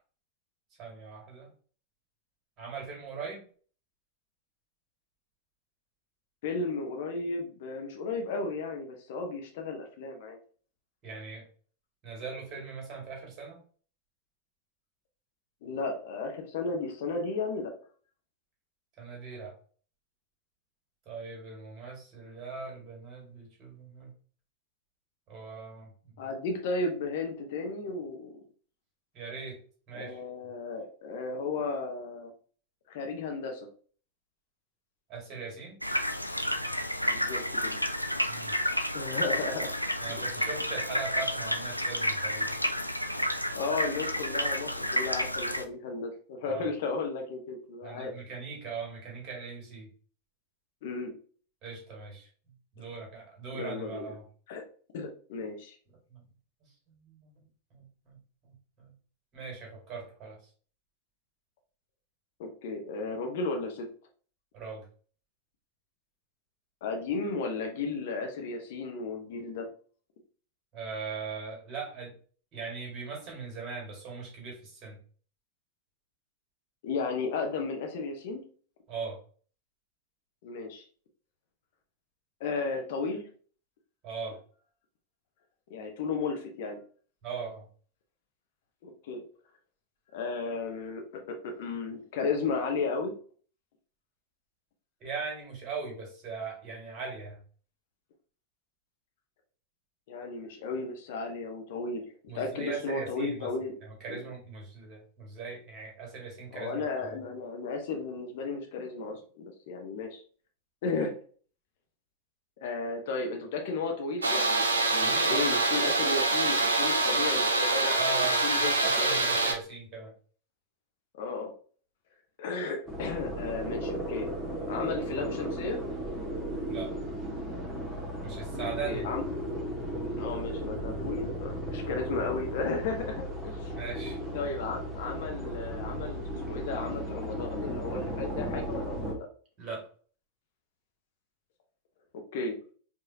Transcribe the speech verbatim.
ثانية واحدة. عمل فيلم قريب؟ فيلم قريب مش قريب قوي يعني، بس هو بيشتغل افلام عادي. يعني نزل له فيلم مثلا في آخر سنة؟ لا اخر سنه دي السنه دي يعني لا. السنة دي لا. طيب الممثل ده البنات بتشوف هو. هديك طيب هنت تاني و يا ريت ماشي. آه آه هو خريج هندسه. آسر ياسين؟ بالظبط كده. أنا كنت شفتش الحلقة بتاعته مع منى الشاذلي تقريبا. اه الناس كلها مصر كلها عارفه إن خريج هندسه. اه مش هقول لك يمكن تبقى أنا عارف. ميكانيكا اه ميكانيكا ال ام سي. أمم، قشطة ماشي. دورك دور أنا يلا بينا. بقى. ماشي. ماشي فكرت خلاص. اوكي آه راجل ولا ست؟ راجل. قديم ولا جيل آسر ياسين والجيل ده؟ آه لا، يعني بيمثل من زمان بس هو مش كبير في السن. يعني أقدم من آسر ياسين؟ اه. ماشي. آه طويل؟ اه. يعني طوله ملفت يعني. اه. اوكي. آم، كاريزما عالية قوي. يعني مش قوي بس آه، يعني عالية يعني. يعني مش قوي بس عالية وطويل، مش متأكد زي بس إن آسر هو طويل ياسين مثلا، طويل. يعني الكاريزما مش مش زي يعني آسر ياسين هو كاريزما أنا أنا أكتر. أنا أنا آسر بالنسبة لي مش كاريزما أصلا، بس يعني ماشي. آه طيب أنت متأكد إن هو طويل يعني؟ يعني مش إيه مش طول آسر ياسين مش الطول الطبيعي لا اه الطول ده. أكتر من آسر ياسين كمان. اه آه، ماشي اوكي. عمل في لام شمسية؟ لا مش اوكي السعداني. عم اه ماشي ما أنا بقول مش كاريزما قوي ده. ماشي. طيب ع- عمل آه، عمل اسمه ايه ده، عمل في رمضان اللي هو الفلاح حاجة ولا لا؟ لا. اوكي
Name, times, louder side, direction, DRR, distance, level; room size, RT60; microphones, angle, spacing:
voice 1, 0.8-1.5 2.6-3.4 11.0-11.5 12.0-13.6 19.0-19.5 21.1-24.1 25.3-26.3 29.1-29.6 29.9-30.2 35.1-35.8 38.3-38.6 40.0-42.6 46.5-46.6 47.8-49.9 51.6-52.3 52.7-54.2 56.1-56.2 56.6-56.7 57.0-57.4 57.7-58.2 58.4-58.9 59.3-60.4 64.5-64.8 70.7-72.1 72.5-75.0 78.9-79.2 84.0-84.4 87.2-87.7 95.0-97.4 102.3-103.5 103.8-107.2 115.0-115.6 118.0-120.1 126.7-127.0 128.2-129.0 133.7-134.2 139.6-139.9, right 4 dB, 30° right, -1 dB, 2.0 m, -40 dB
voice 2, 6.4-10.4 15.6-17.7 26.2-28.4 29.9-32.3 32.9-33.7 37.1-37.8 38.9-40.3 43.5-48.1 50.8-51.1 53.5-54.1 54.5-54.6 54.9-55.8 62.4-63.9 66.8-69.7 76.8-78.4 80.4-80.8 82.4-83.2 85.7-86.8 88.8-89.2 90.1-93.1 100.1-102.0 102.3-103.7 104.1-104.2 106.5-110.2 110.8-111.2 112.6-119.2 121.1-121.5 122.4-124.3 124.7-125.8 128.8-129.2 130.2-133.8 134.3-136.2 136.5-139.3 142.3-142.6, left 4 dB, 55° left, 3 dB, 0.9 m, -34 dB
sound 1, 35.8-45.6, equal, 90° left, 0.4 m, -31 dB
sound 2, 114.2-119.5, right 2 dB, 75° right, 0.6 m, -25 dB
sound 3, 122.9-139.1, equal, 10° right, 1.3 m, -35 dB
4.8 x 2.9 x 2.8 m, 0.43 s
figure-of-eight pair, 90°, 0 cm